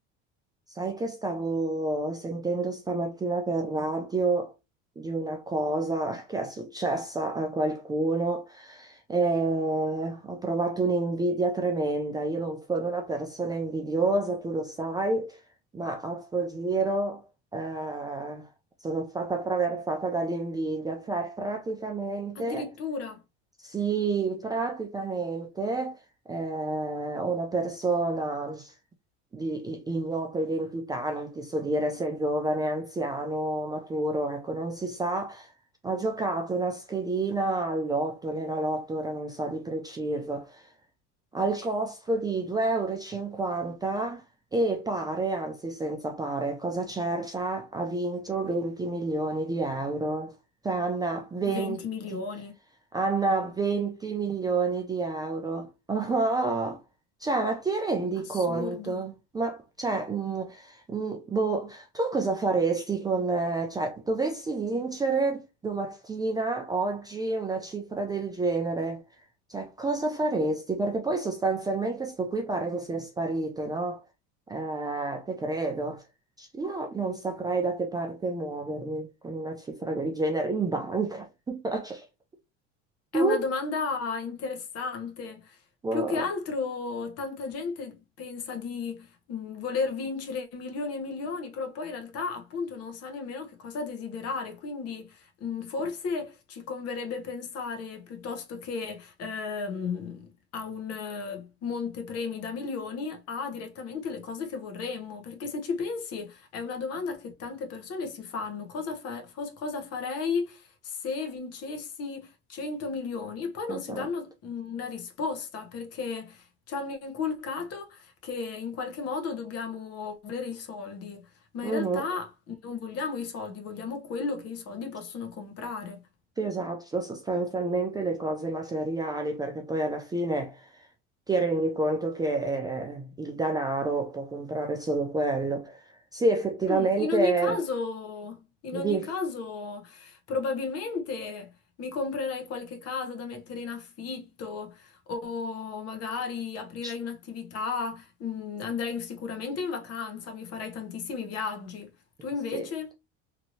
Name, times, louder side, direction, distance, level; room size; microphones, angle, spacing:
voice 1, 0.7-4.5 5.0-15.4 15.7-17.2 17.5-18.5 18.8-22.7 23.6-26.0 26.3-28.7 29.3-35.5 35.8-40.7 41.3-44.2 44.5-50.3 50.6-51.8 52.1-52.3 52.9-56.8 57.2-69.0 69.5-74.0 74.5-76.0 76.4-82.0 83.1-83.4 85.8-86.2 113.7-114.1 121.6-122.0 126.4-130.9 131.3-137.6 138.7-139.1 146.8-146.9 152.5-152.6, right 3 dB, 10° right, 0.4 m, -29 dB
voice 2, 22.3-23.2 51.5-52.5 58.3-59.0 83.1-85.6 85.9-121.3 121.5-126.0 136.7-141.5 141.8-151.9 152.2-152.9, left 4 dB, 45° left, 1.0 m, -34 dB
3.0 x 2.6 x 2.7 m
supercardioid pair, 125°, 33 cm